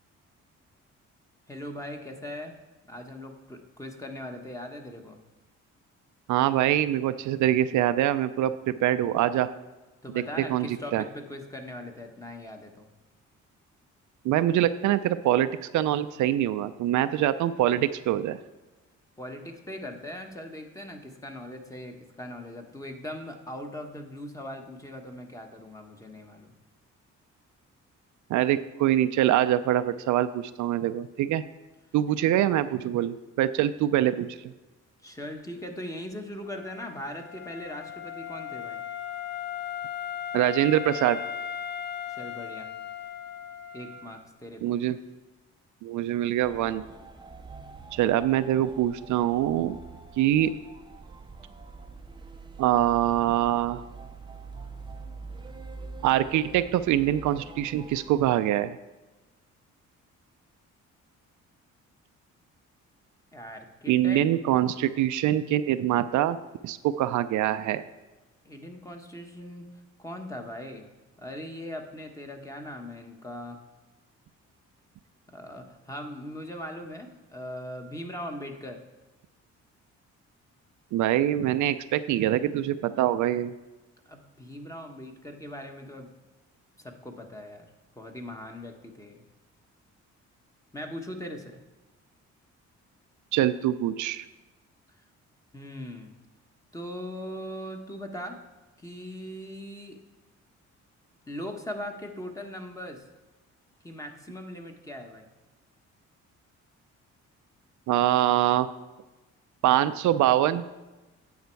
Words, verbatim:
Hello भाई, कैसा है? आज हम लोग क्विज करने वाले थे, याद है तेरे को? हाँ भाई, मेरे को अच्छे से तरीके से याद है। मैं पूरा प्रिपेयर्ड हूँ। आजा, तो बता देखते ना कौन किस जीतता टॉपिक पे है। क्विज करने वाले थे, इतना ही याद है तो। भाई मुझे लगता है ना, तेरा पॉलिटिक्स का नॉलेज सही नहीं होगा, तो मैं तो चाहता हूँ पॉलिटिक्स पे हो जाए। पॉलिटिक्स पे ही करते हैं, चल देखते हैं ना किसका नॉलेज सही है किसका नॉलेज। अब तू एकदम आउट ऑफ द ब्लू सवाल पूछेगा तो मैं क्या करूँगा, मुझे नहीं मालूम। अरे कोई नहीं, चल आजा, फटाफट सवाल पूछता हूँ मैं। देखो ठीक है, तू पूछेगा या मैं पूछू? बोल पर, चल तू पहले पूछ ले। चल ठीक है, तो यहीं से शुरू करते हैं ना। भारत के पहले राष्ट्रपति कौन थे भाई? राजेंद्र प्रसाद। चल बढ़िया, एक मार्क्स तेरे पे। मुझे मुझे मिल गया वन। चल अब मैं तेरे को पूछता हूँ कि आर्किटेक्ट ऑफ इंडियन कॉन्स्टिट्यूशन किसको कहा गया है? Indian architect. कॉन्स्टिट्यूशन के निर्माता किसको कहा गया है? इंडियन कॉन्स्टिट्यूशन कौन था भाई? अरे ये अपने, तेरा क्या नाम है इनका? अ, हाँ मुझे मालूम है, अ, भीमराव अंबेडकर। भाई मैंने एक्सपेक्ट नहीं किया था कि तुझे पता होगा ये। अब भीमराव अंबेडकर के बारे में तो सबको पता है यार, बहुत ही महान व्यक्ति थे। मैं पूछूं तेरे से? चल तू पूछ। हम्म तो तू बता कि लोकसभा के टोटल नंबर्स की मैक्सिमम लिमिट क्या है भाई? आ, पाँच सौ बावन।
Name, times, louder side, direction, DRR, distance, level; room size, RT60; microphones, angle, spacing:
voice 1, 1.5-2.5 2.9-5.2 10.0-12.9 19.2-26.5 35.0-38.8 42.1-42.7 43.7-44.8 63.3-64.2 68.4-69.6 70.0-70.9 71.2-73.6 75.3-78.8 84.1-86.1 86.8-87.7 87.9-89.2 90.7-91.6 95.5-96.1 96.7-98.4 98.8-100.0 101.3-103.0 103.8-105.2, left 1 dB, 10° left, 3 dB, 1.2 m, -40 dB
voice 2, 6.3-9.5 10.1-10.2 10.5-11.0 14.2-18.4 28.3-31.4 31.9-34.4 40.3-41.2 44.6-45.0 45.8-46.8 47.9-49.8 50.2-50.5 52.6-53.8 56.0-58.8 63.9-66.4 66.6-67.9 80.9-83.5 93.3-94.3 107.9-108.7 109.6-110.6, right 12 dB, 75° right, 12 dB, 0.5 m, -24 dB
Wind instrument woodwind instrument, 36.5-44.3, left 9 dB, 35° left, 0.8 m, -37 dB
sound 1, 46.4-58.3, right 4 dB, 15° right, 0.6 m, -45 dB
9.4 x 6.6 x 4.6 m, 1.1 s
cardioid pair, 90°, 30 cm